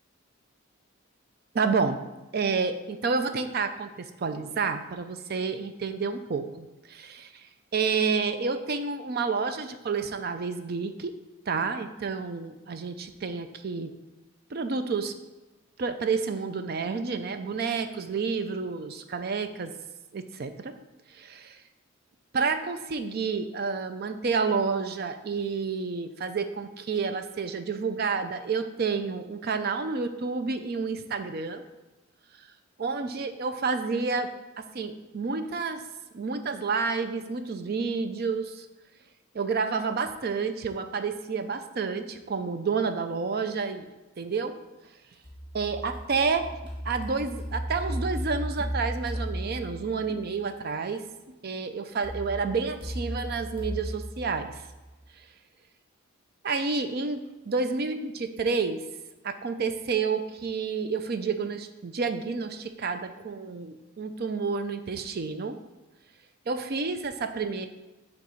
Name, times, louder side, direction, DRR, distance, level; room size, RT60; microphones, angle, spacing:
voice 1, 1.5-2.0 2.3-7.5 7.7-11.1 11.5-13.9 14.5-15.1 15.8-19.7 20.1-20.7 21.1-21.6 22.3-31.6 32.8-34.3 34.6-35.8 36.1-38.7 39.3-43.9 44.2-44.6 45.5-46.5 46.8-54.6 56.4-58.8 59.2-65.6 66.5-67.7, right 4 dB, 50° right, 9 dB, 0.4 m, -30 dB
sound 1, 45.2-50.2 52.0-55.0, equal, 25° right, 1.2 m, -35 dB
6.6 x 3.5 x 5.0 m, 1.1 s
head